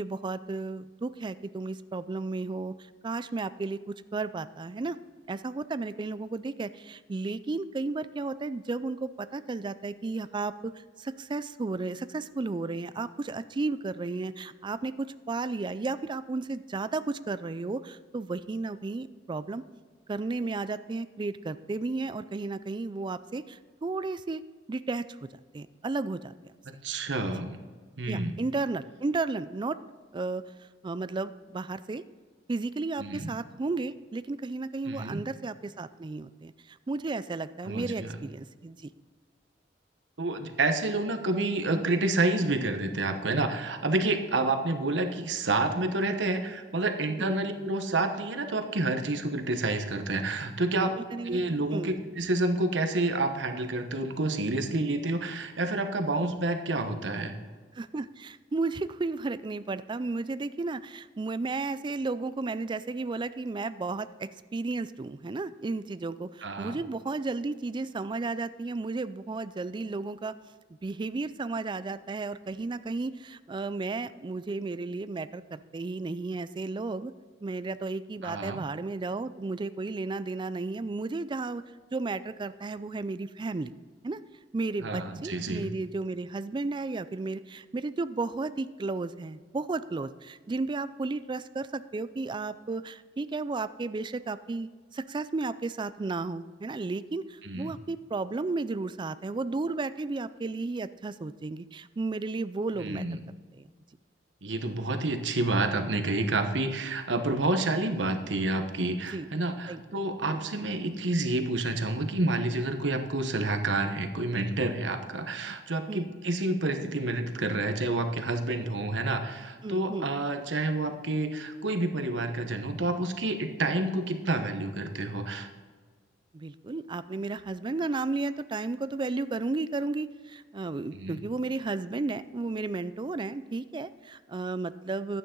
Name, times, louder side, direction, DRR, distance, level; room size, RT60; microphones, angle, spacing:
voice 1, 0.0-2.7 3.0-5.0 5.3-19.6 20.1-24.4 24.7-25.3 25.5-26.3 28.1-29.8 30.1-30.4 30.8-32.0 32.5-38.9 47.2-47.4 50.7-51.4 51.7-51.9 57.8-70.3 70.8-77.1 77.4-81.6 81.9-83.7 84.0-84.2 84.5-103.2 103.6-103.7 109.1-109.3 109.7-109.8 110.3-110.4 115.9-116.1 119.6-120.1 126.3-135.2, right 3 dB, 25° right, 14 dB, 0.4 m, -33 dB
voice 2, 26.8-27.6 28.0-28.4 33.0-33.3 34.9-35.2 37.6-38.1 40.2-50.9 51.3-57.3 66.4-66.8 78.2-78.6 84.8-85.7 97.4-97.7 102.8-103.2 104.4-125.5 130.9-131.2, right 2 dB, 85° right, 6 dB, 1.1 m, -29 dB
11.0 x 9.2 x 3.8 m, 1.5 s
head